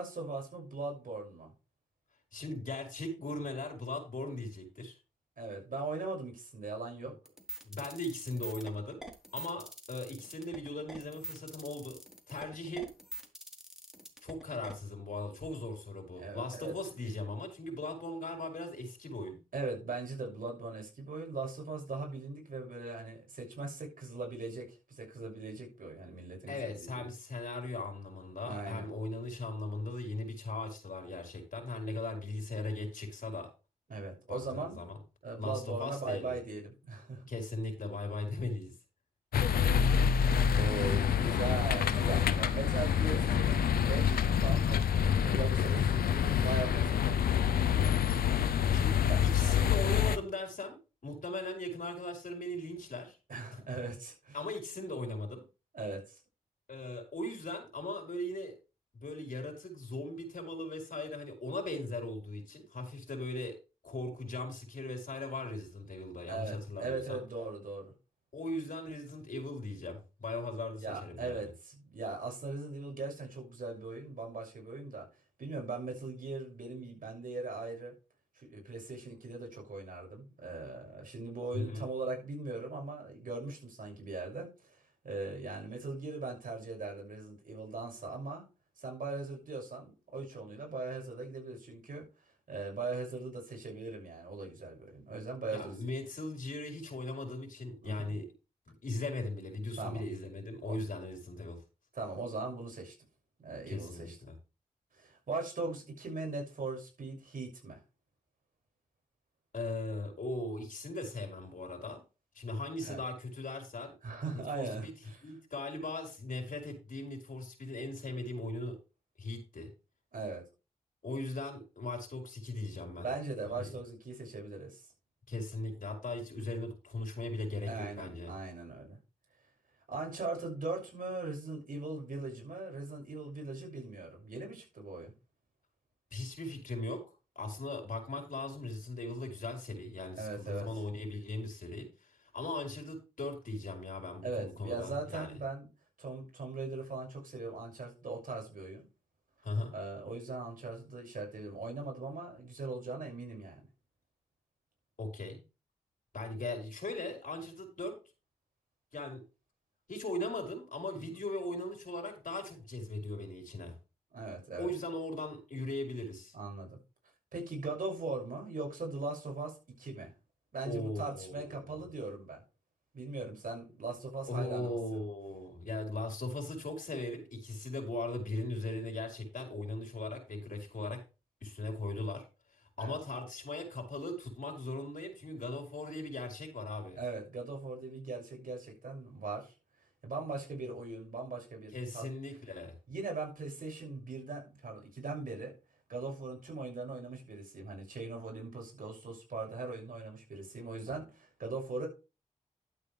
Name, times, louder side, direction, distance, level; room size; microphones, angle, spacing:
voice 1, 0.0-1.5 5.4-7.1 16.2-16.8 19.5-27.1 28.4-28.9 33.9-34.8 35.2-37.2 40.5-43.6 43.8-47.3 49.1-49.2 53.3-54.4 55.7-56.2 66.3-67.9 70.8-75.1 75.4-77.9 78.3-84.8 85.0-88.4 88.8-92.1 92.5-95.7 97.8-98.2 99.8-100.0 100.6-100.8 101.9-102.9 103.4-104.2 105.0-107.8 112.8-113.0 114.0-115.2 120.1-120.4 123.0-124.9 127.6-129.0 129.9-135.1 140.1-140.7 144.2-145.7 146.0-148.9 149.7-153.6 160.9-161.1 164.1-164.7 166.3-166.8 167.3-170.1 170.5-172.4 172.9-175.0 182.8-183.0 187.0-189.5 190.0-192.1 192.9-195.5 195.9-201.9, right 3 dB, 70° right, 6.8 m, -40 dB
voice 2, 2.3-5.0 7.0-7.1 7.6-9.0 9.3-12.0 12.3-12.9 14.2-19.4 26.5-33.5 34.3-35.0 35.4-36.3 37.3-38.7 48.7-53.2 53.5-53.6 54.3-55.4 56.7-58.5 59.0-63.6 63.8-67.2 68.3-71.5 81.5-81.8 95.5-98.3 98.8-101.6 103.7-104.3 109.5-112.0 112.3-113.9 114.3-114.9 115.2-118.8 119.2-119.7 121.0-123.1 123.6-123.7 125.3-128.3 136.1-137.0 137.3-145.4 149.4-149.7 155.0-155.4 156.1-158.0 158.9-159.2 159.9-163.7 164.6-166.3 170.6-171.7 174.3-181.0 181.4-182.2 182.6-187.0 191.7-192.7, left 2 dB, 65° left, 4.9 m, -39 dB
sound 1, 7.3-14.7, right 1 dB, 5° right, 4.0 m, -45 dB
sound 2, 39.3-50.2, left 8 dB, 90° left, 0.7 m, -27 dB
12.0 x 8.7 x 3.5 m
cardioid pair, 45°, 15 cm